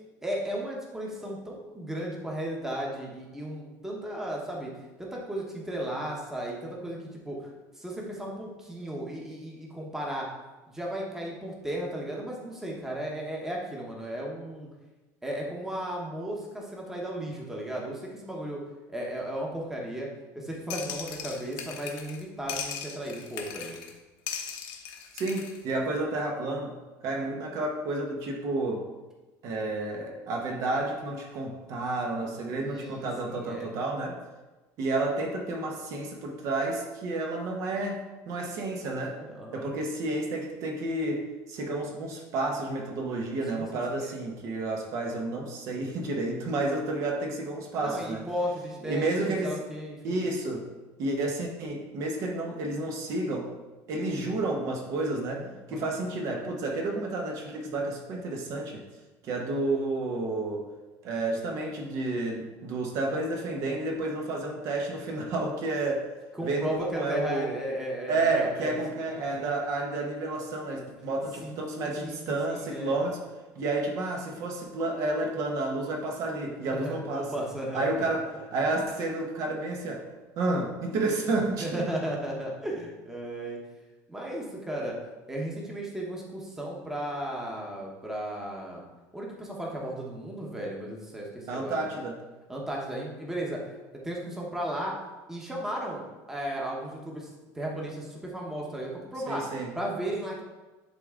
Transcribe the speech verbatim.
É, é uma desconexão tão grande com a realidade e, e um tanta, sabe, tanta coisa que se entrelaça e tanta coisa que, tipo, se você pensar um pouquinho e, e- e comparar, já vai cair por terra, tá ligado? Mas não sei, cara, é, é, é aquilo, mano. É um. É, é como uma mosca sendo atraída ao lixo, tá ligado? Eu sei que esse bagulho é, é, é uma porcaria, eu sei que faz mal na minha cabeça, mas é inevitável a gente ser atraído, pô, velho. Sim, e a coisa da Terra plana cai muito naquela coisa do tipo, é, a verdade que não te contaram, o segredo não te contaram, tal, tal, Sim, tal, tal, é. tal, né? E ela tenta ter uma ciência por trás que ela não é, não é ciência, né? É Aham. porque ciência tem que, tem que seguir uns, uns passos de metodologia, né? Sim, Uma sim, parada sim. assim, que as quais eu não sei direito, mas eu tô ligado que tem que seguir uns Não, passos, e né? hipóteses, E mesmo que testes, sei lá o eles. quê, enfim. Isso. E assim, mesmo que ele não- eles não sigam, eles juram algumas coisas, né? Que faz sentido, né? Putz, aquele documentário da Netflix lá que é super interessante, que é do. É, justamente de, dos terraplanistas defendendo e depois não fazer um teste no final, que é vendo Comprova que como a é Terra é, o. É, que é, é, é, é, como que é, é da área da nivelação, né? Eles botam tipo Sim, tantos metros de sim, sim, sim, distância, é. quilômetros, e aí tipo, ah, se fosse pla- ela é plana, a luz vai passar ali, e a luz não Não passa. passa, Aí o né? cara, aí a cena do cara é bem assim, ó, ah, interessante. É, mas é isso, cara. É, recentemente teve uma excursão pra, pra. Onde que o pessoal fala que é a volta do mundo, velho? Meu Deus do céu, esqueci A agora. Antártida. Antártida. E, e beleza, tem uma excursão pra lá e chamaram é, alguns youtubers terraplanistas super famosos, tá ligado? Pra Sim, comprovar, pra sim. verem lá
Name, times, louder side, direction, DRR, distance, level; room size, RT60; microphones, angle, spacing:
voice 1, 0.2-4.7 5.0-7.0 7.2-7.5 7.8-10.3 10.7-14.7 15.2-18.6 18.9-20.1 20.3-23.8 32.6-33.7 39.2-39.7 43.5-44.2 47.8-49.2 49.4-50.2 55.4-55.9 66.3-68.7 69.2-69.3 71.4-72.9 76.6-78.1 81.6-83.6 84.1-85.0 85.3-88.8 89.1-91.9 92.5-93.6 94.0-94.9 95.3-97.3 97.5-99.4 99.8-100.4, right 1 dB, 5° right, -2 dB, 1.1 m, -35 dB
sound 1, 20.7-22.2 22.5-23.9 24.3-25.6, left 8 dB, 75° left, 1.0 m, -38 dB
voice 2, 25.1-26.7 27.0-28.8 29.4-34.2 34.8-39.2 39.5-48.3 48.8-49.5 50.0-50.7 51.0-53.5 53.9-58.8 59.2-60.7 61.0-66.1 66.4-67.6 68.1-73.2 73.5-77.3 77.7-80.0 80.4-81.9 91.5-92.2 99.3-99.7, right 2 dB, 50° right, 2 dB, 1.0 m, -30 dB
10.5 x 3.6 x 3.7 m, 1.2 s
cardioid pair, 160°, 7 cm